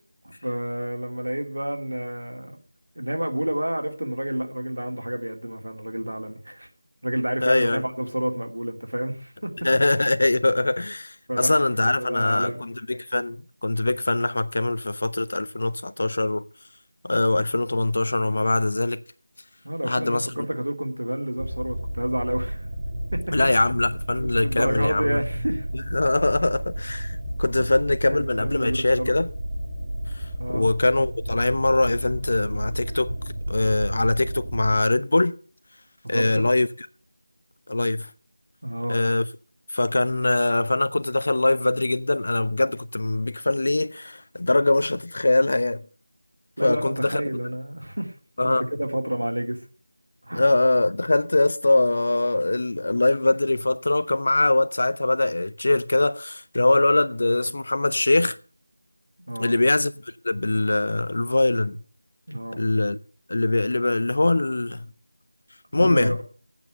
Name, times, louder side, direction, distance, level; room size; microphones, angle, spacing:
voice 1, 0.2-2.6 3.0-6.7 7.0-9.5 11.3-12.6 19.6-22.6 23.1-23.6 24.2-25.7 27.5-27.7 28.0-29.1 30.4-30.7 36.0-36.5 38.6-39.0 46.6-48.1 48.4-49.6 50.2-50.5 59.3-59.6 62.3-62.6 65.8-66.2, right 1 dB, 85° right, 2.6 m, -29 dB
voice 2, 7.4-7.8 9.6-16.4 17.0-19.0 19.8-20.3 23.3-25.2 25.7-29.3 30.1-30.2 30.5-33.1 33.5-35.3 36.1-36.7 37.7-38.1 38.9-39.3 39.7-45.8 46.6-47.2 48.4-48.7 50.3-58.4 59.4-59.9 60.2-61.8 62.5-63.0 63.3-64.9 65.7-66.2, left 2 dB, 55° left, 0.9 m, -22 dB
sound 1, 21.4-34.8, equal, 50° right, 2.8 m, -32 dB
10.5 x 8.7 x 7.7 m
figure-of-eight pair, 170°, 0 cm